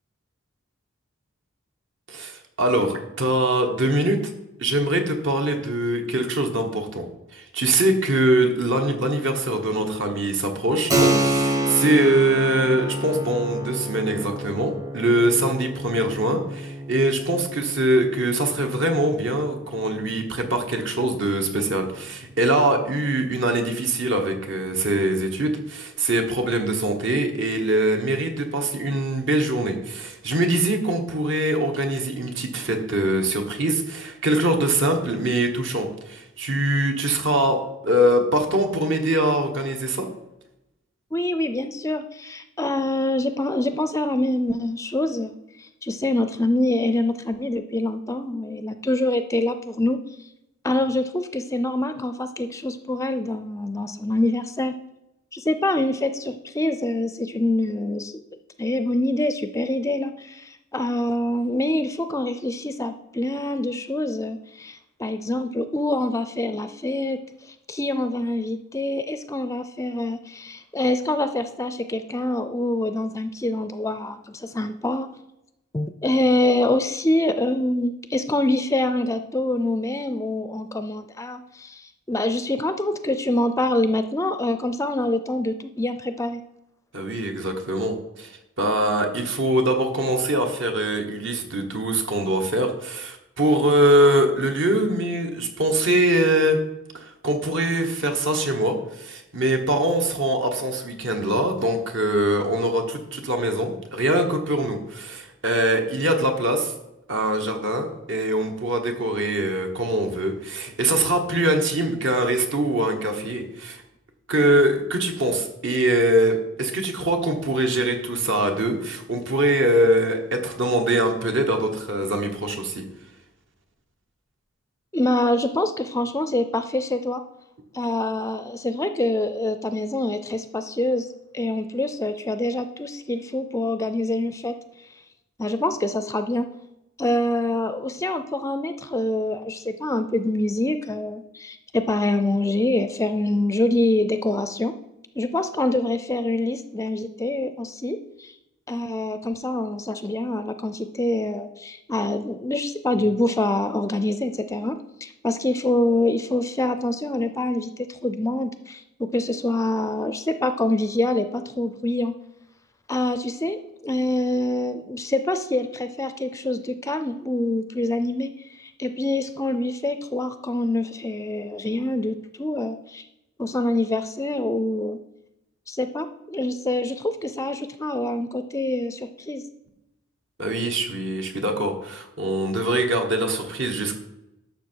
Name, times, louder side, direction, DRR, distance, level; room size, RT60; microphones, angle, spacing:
voice 1, 2.1-4.2 4.6-7.1 7.3-40.1 86.9-88.3 88.6-96.6 96.9-106.7 107.1-113.8 114.3-122.8 180.4-183.9, right 1 dB, 60° right, 5 dB, 1.4 m, -23 dB
Keyboard (musical), 10.9-21.1, right 1 dB, 15° right, 0.7 m, -28 dB
voice 2, 41.1-50.0 50.6-54.8 55.3-58.2 58.6-75.1 75.7-86.4 124.9-127.2 127.7-131.1 131.3-134.6 135.4-136.5 137.0-144.7 145.2-148.3 148.7-162.1 162.9-173.1 173.4-175.0 175.7-179.4, left 1 dB, 15° left, 10 dB, 0.4 m, -25 dB
11.5 x 6.7 x 4.6 m, 0.89 s
head